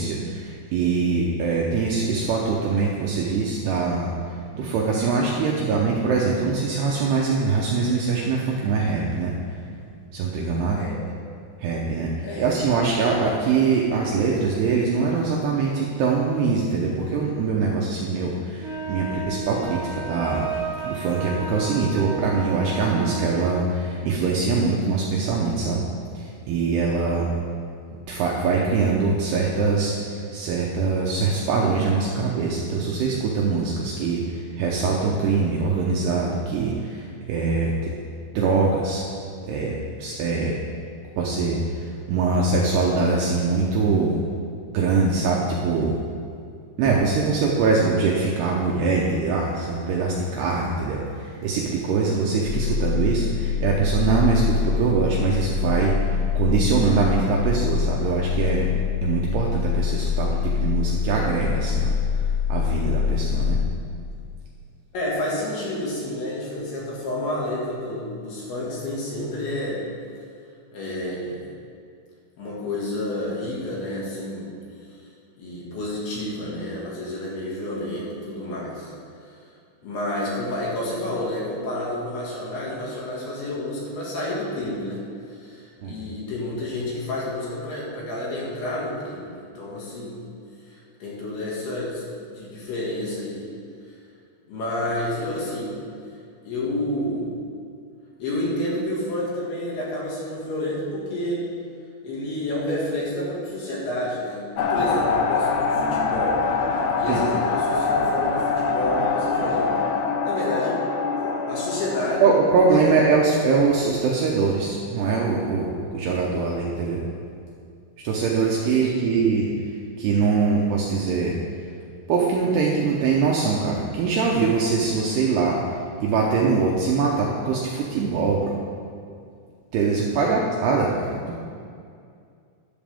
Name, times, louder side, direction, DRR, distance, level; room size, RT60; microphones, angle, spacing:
voice 1, 0.0-9.4 10.1-10.9 11.6-20.5 20.8-25.8 26.1-27.3 28.1-37.9 38.3-39.1 39.4-40.6 41.2-44.2 44.7-46.0 46.8-58.7 59.0-63.6 85.8-86.0 107.1-107.2 112.2-117.0 118.0-119.5 120.0-121.4 122.1-125.6 126.0-128.6 129.7-131.4, right 4 dB, 80° right, -2 dB, 2.5 m, -23 dB
voice 2, 12.2-12.5 64.9-69.8 70.7-71.4 72.4-74.5 74.9-75.0 75.4-78.9 79.2-79.4 79.8-85.0 85.3-90.2 90.7-92.0 92.3-93.5 94.5-95.8 96.4-97.3 98.2-101.5 102.0-106.4 107.0-109.7 110.2-110.8 111.2-112.2 112.7-113.1 118.8-119.0 130.1-130.4, left 1 dB, 60° left, -5 dB, 3.5 m, -29 dB
sound 1, 18.6-23.5, right 5 dB, 30° right, 1.7 m, -32 dB
sound 2, 52.4-63.6, left 6 dB, 30° left, 3.1 m, -24 dB
sound 3, 104.6-113.6, left 4 dB, 85° left, 2.4 m, -24 dB
12.5 x 11.5 x 3.5 m, 2.3 s
omnidirectional pair, 5.7 m